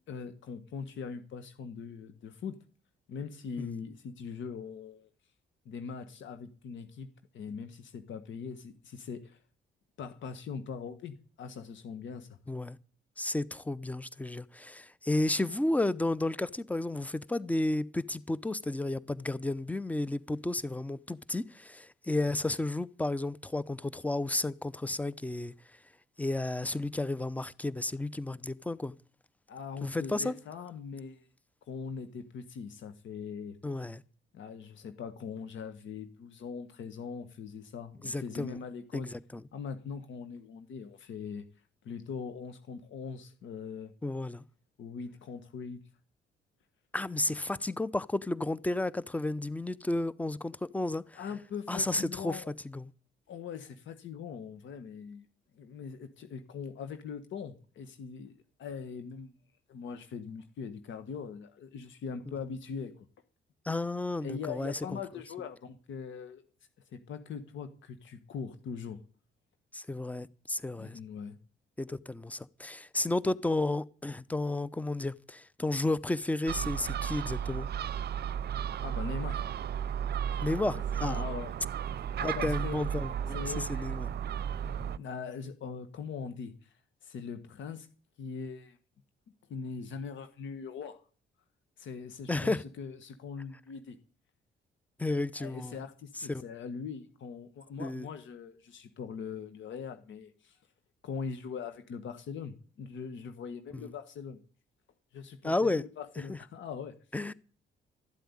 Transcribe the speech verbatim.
euh, quand, quand tu as une passion de, de foot, même Hmm. si, si tu joues en- des matchs avec une équipe et même si c'est pas payé, si, si c'est par passion, par hobby, ah, ça se sent bien ça. Ouais, c'est trop bien, je te jure. Et chez vous, euh, dans, dans le quartier, par exemple, vous faites pas des petits poteaux, c'est-à-dire il n'y a pas de gardien de but, mais les poteaux, c'est vraiment tout petit. Et euh, ça se joue, par exemple, trois contre trois ou cinq contre cinq. Et, et euh, celui qui arrive à marquer, bah, c'est lui qui marque des points, quoi. Ah, on Vous faites pas faisait ça? ça, mais quand on était petit, ça fait, Ouais, ah, je sais pas, quand j'avais douze ans, treize ans, on faisait ça. On faisait même exactement. à l'école. Exactement. Ah, maintenant, quand on est grandi, on fait plutôt onze contre onze, euh, Voilà. huit contre huit. Ah, mais c'est fatigant, par contre, le grand terrain à quatre-vingt-dix minutes, euh, onze contre onze, hein. Un peu Ah, ça, c'est trop fatigant. fatigant. Oh, ouais, c'est fatigant en vrai, mais, mais tu- quand- avec le temps, et si, et même moi je fais du muscu et du cardio, je suis un peu habitué, quoi. Ah, Et il y d'accord, a, il y ouais, a c'est pas mal de compréhensible. joueurs, donc euh, c'est pas que toi que tu cours toujours. C'est vrai, c'est vrai. Mm, ouais. C'est totalement ça. Sinon, toi, ton, ton, comment dire, ton joueur préféré, c'est, c'est qui exactement? Ah bah Neymar. Neymar. Ah, Ah ouais. Ah, ah, t'es parce un que bon temps. C'est c'est c'est Neymar. ah, je- euh, comment on dit? C'est le prince qui est qui n'est jamais revenu roi. C'est, c'est, je pense, ce que ce qu'on lui dit. Et c'est Effectivement. artistique, C'est vrai. c'est à lui. Quand, moi, moi C'est- je, je suis pour le, le Real, mais quand il jouait avec le Barcelone, je, je voyais même le Mhm. Barcelone. Je Ah supportais même le ouais. Barcelone. Ah ouais.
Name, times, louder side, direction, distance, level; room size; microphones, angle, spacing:
voice 1, 0.1-2.6 3.1-5.1 5.6-7.1 7.3-9.4 10.0-12.3 29.5-31.2 31.7-33.6 34.3-39.1 39.5-41.4 41.8-43.9 44.8-45.8 51.1-52.5 53.3-55.2 55.5-59.3 59.7-62.9 64.2-66.4 66.9-69.0 70.8-71.4 78.6-79.4 80.3-80.4 80.7-81.5 82.2-82.8 83.3-83.9 84.6-86.7 87.0-87.9 88.2-88.8 89.5-91.0 91.8-94.0 95.4-100.6 101.0-104.4 105.1-106.9, left 6 dB, 70° left, 1.5 m, -41 dB
voice 2, 12.5-12.8 13.2-25.5 26.2-28.9 29.8-30.3 33.6-34.0 38.0-38.6 38.9-39.4 44.0-44.4 46.9-51.0 51.7-52.9 63.6-64.8 69.7-71.0 71.8-77.7 80.4-81.2 82.2-84.1 92.3-92.6 95.0-95.8 96.3-96.4 97.8-98.1 103.7-103.9 105.4-105.8 106.3-106.4 107.1-107.3, left 2 dB, 5° left, 0.7 m, -32 dB
Gull seagull, 76.5-85.0, right 9 dB, 55° right, 0.6 m, -34 dB
13.0 x 8.0 x 9.8 m
cardioid pair, 90°, 20 cm